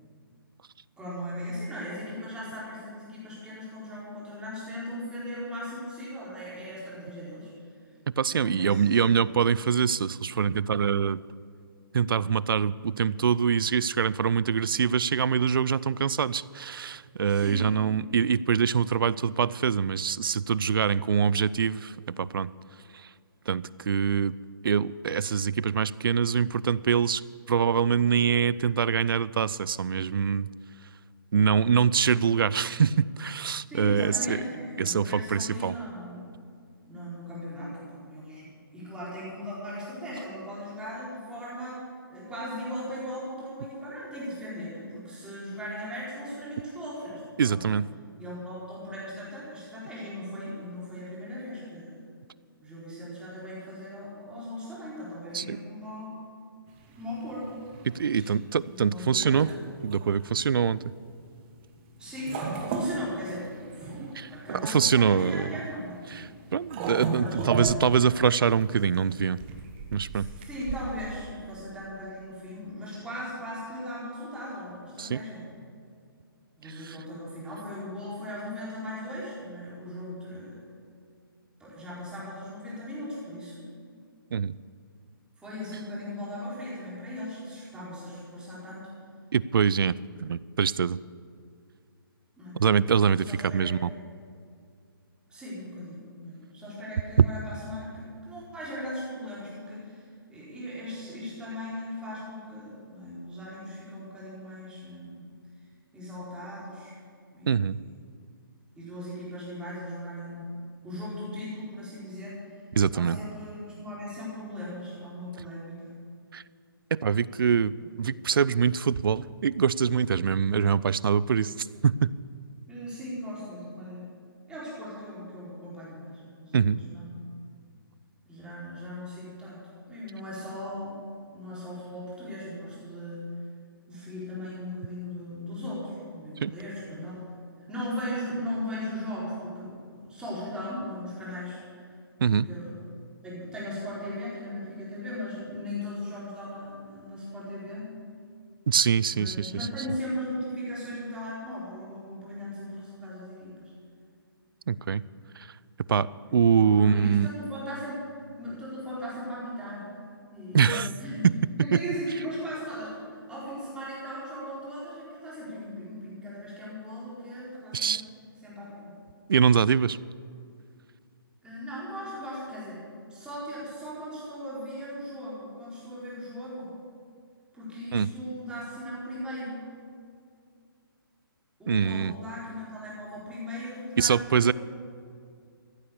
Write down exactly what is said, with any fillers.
Não é bem assim, não é? As equipas já sabem, as equipas pequenas, como jogam contra grandes, tentam defender o máximo possível. É, é a estratégia deles. Epá, sim, e é, o, e é o melhor que podem fazer se, se eles forem tentar, eh, tentar rematar o tempo todo e se jogarem de forma muito agressiva, chega ao meio do jogo já estão cansados. Uh, e, já Sim, não, e, e depois deixam o trabalho todo para a defesa, mas se, se todos jogarem com um objetivo, é pá, pronto. Tanto que ele, essas equipas mais pequenas, o importante para eles provavelmente nem é tentar ganhar a taça, é só mesmo não, não descer de lugar. sim, Uh, esse, exatamente. O esse é o foco interesse deles principal. na, no, no campeonato, pronto, eles. E claro, têm que mudar a estratégia. Eles não podem jogar de forma eh, quase de igual para igual contra uma equipa grande. Têm que defender, porque se jogarem abertos vão sofrer muitos golos. Então, Exatamente. eles optam por esta estrate- estratégia. E não foi, e não foi a primeira vez que o Gil Vicente já deu bem a fazer ao- aos outros também, tanto ao Benfica Sim. como ao, como ao Porto. E, e tanto, tanto que Não foi funcionou. nada. Deu para ver que funcionou ontem. Sim, funcionou, quer dizer, Ah, acabou por funcionou. ganhar, não. Pronto, eh, eh, talvez, talvez afrouxaram um bocadinho, não deviam. Mas pronto. Sim, talvez facilitar um bocadinho no fim, mas quase, quase que dava resultado a Sim. estratégia. Resultou no final, foi, o gol foi aos noventa mais dois, o jogo te- já passava dos noventa minutos, por isso Uhum. foi assim um bocadinho de balde de água fria também para eles, que se estavam-se a esforçar tanto. E depois, é, tristeza. Não é? Eles devem, eles devem ter Só ficado espero mesmo mal. é, sim, um bocadinho mesmo. Só espero é que agora para a semana que, que não haja grandes problemas, porque i- i- isto, isto também faz com que, não é, os ânimos ficam um bocadinho mais eh, exaltados Uhum. e, e duas equipas rivais a jogarem o jogo do título, por assim dizer, há Exatamente. sempre, costuma haver sempre problemas, alguma polémica. Epá, vi que, vi que percebes muito de futebol e que gostas muito, és mesmo, és mesmo apaixonado por isso. Eh, Sim, gosto. É, é o desporto que eu, que eu acompanho mais. Os outros Uhum. não, já, já não sigo tanto. E não é só, não é só o futebol português, eu gosto de, de seguir também um bocadinho do- dos outros, o Sim. inglês, o espanhol. Não vejo, não vejo jogos porque só os que dão no- nos canais, porque Uhum. eu tenho, tenho a Sport T V, tenho a Benfica T V, mas nem todos os jogos dão na, na, na Sport T V. Sim, sim, sim, Mas, sim, mas sim, tenho sim. sempre as notificações no telemóvel e vou acompanhando sempre os resultados das equipas. Ok. Epá, o. E o teu telefone está sempre, o teu telefone está sempre a apitar. E eu, eu tenho as equipas quase todas. Ao fim de semana então jogam todas e aquilo está sempre ping, ping, ping. Cada vez que é um golo, o quê? Está sempre, sempre a apitar. E não desativas? Eh, Não, gosto, gosto. Quer dizer, só, ter- só quando estou a ver o jogo. Quando estou a ver o jogo, porque Hum. isto dá sinal primeiro. O telemóvel Hum. dá aqui no telemóvel primeiro do que E só dá depois é. no.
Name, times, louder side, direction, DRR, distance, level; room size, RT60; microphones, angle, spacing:
voice 1, 1.0-7.5 8.3-9.2 17.3-17.7 33.7-36.2 36.9-38.5 38.7-41.8 42.1-47.6 48.2-52.0 52.6-56.2 57.0-57.4 57.9-58.4 58.7-59.4 62.0-63.5 63.8-66.0 67.1-67.7 70.1-75.6 76.6-80.6 81.6-83.6 85.4-88.9 92.3-92.6 93.2-94.0 95.3-105.2 105.9-107.0 107.3-107.7 108.8-112.4 112.9-116.0 117.8-117.9 122.7-124.0 124.5-127.3 128.3-131.0 131.3-133.3 133.9-137.2 137.7-141.6 142.5-142.7 143.2-148.0 149.1-153.7 156.3-158.0 158.4-159.9 160.3-161.3 161.6-163.0 163.3-168.0 168.4-168.9 171.4-172.8 173.1-176.7 177.5-179.6 181.6-184.5, equal, 5° right, -7 dB, 4.1 m, -38 dB
voice 2, 8.1-11.2 11.9-22.5 23.5-24.4 24.6-27.2 27.5-30.5 31.3-34.4 34.8-35.8 47.4-47.9 55.3-55.6 57.8-59.5 59.8-60.8 64.2-65.5 66.1-69.4 69.9-70.3 75.0-75.2 76.8-76.9 84.3-84.5 89.3-89.9 90.2-91.0 92.6-93.9 107.5-107.8 112.8-113.2 116.3-116.4 116.9-122.1 126.5-126.8 136.4-136.5 142.2-142.5 148.7-150.0 154.7-155.0 155.4-155.5 155.9-157.3 160.5-160.9 161.2-161.3 167.7-168.0 169.3-170.0 177.9-178.1 181.7-182.1 184.0-184.5, right 7 dB, 70° right, 20 dB, 0.4 m, -24 dB
sound 1, 56.7-71.2, right 3 dB, 30° right, 1.3 m, -37 dB
14.5 x 8.6 x 7.0 m, 2.3 s
figure-of-eight pair, 145°, 12 cm